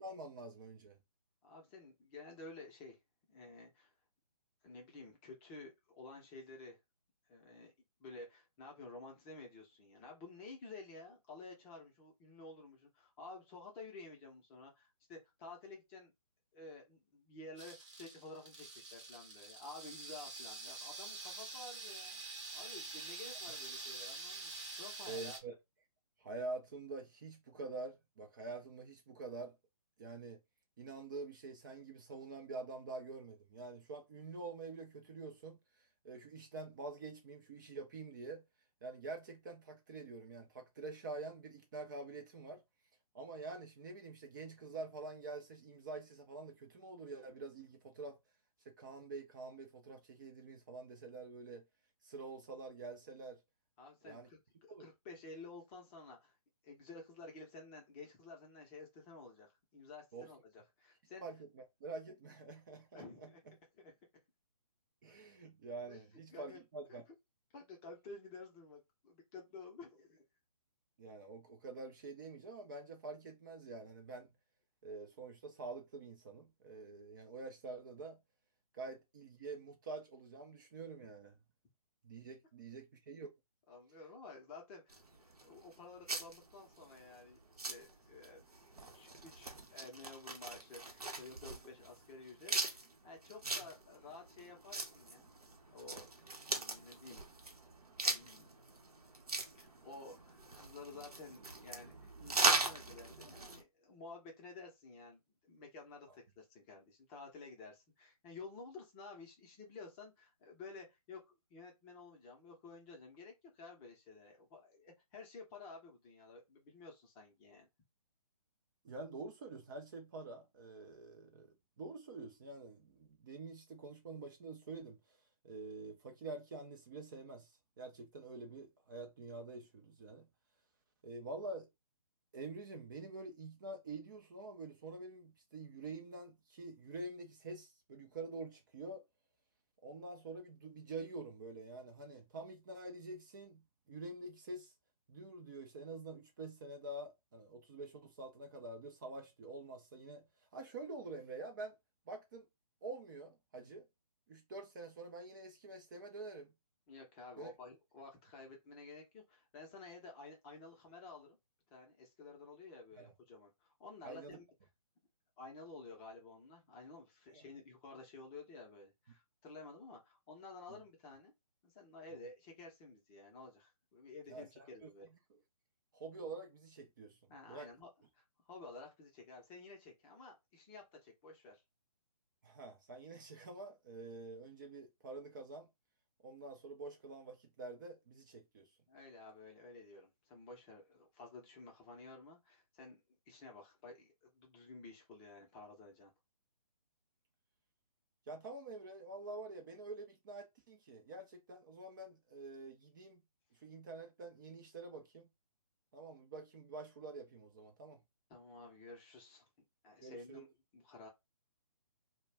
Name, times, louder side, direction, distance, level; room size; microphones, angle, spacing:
voice 1, 0.0-1.0 25.1-25.5 26.2-29.6 30.0-30.4 30.8-35.6 36.0-38.4 38.8-42.6 43.1-48.2 48.7-51.6 52.0-53.4 54.1-54.3 54.7-54.9 60.1-60.3 61.2-63.3 65.0-67.0 71.0-74.3 74.8-78.2 78.7-81.4 82.0-83.3 118.8-125.2 125.4-127.5 127.8-130.3 131.0-131.7 132.3-139.0 139.8-143.6 143.9-144.7 145.1-150.2 150.5-151.8 152.1-152.5 152.8-153.8 154.3-156.5 157.4-157.5 163.0-163.1 164.0-164.4 167.3-167.4 174.3-174.9 175.9-177.2 177.5-177.7 182.4-185.7 186.2-188.7 198.3-203.2 203.6-205.3 205.9-208.0 210.0-210.4, right 3 dB, 35° right, 0.5 m, -47 dB
voice 2, 1.4-3.0 3.3-3.9 4.6-6.8 7.3-7.7 8.0-16.1 16.5-22.2 22.5-25.4 53.8-56.3 56.6-61.3 62.9-63.4 63.7-63.9 65.9-66.0 66.3-66.6 67.5-70.3 83.7-85.0 85.4-87.4 87.7-88.5 88.9-95.3 95.7-96.1 96.5-97.2 98.0-98.5 99.6-105.2 105.5-117.7 156.9-161.4 161.7-164.4 165.4-171.3 171.6-175.1 177.3-181.6 188.9-193.0 193.3-196.1 208.3-209.5 209.8-210.5 210.7-211.1, left 3 dB, 15° left, 0.6 m, -53 dB
sound 1, 17.6-25.4, right 3 dB, 50° right, 1.0 m, -47 dB
sound 2, 84.9-103.6, right 3 dB, 85° right, 0.8 m, -40 dB
2.3 x 2.1 x 3.3 m
figure-of-eight pair, 140°, 19 cm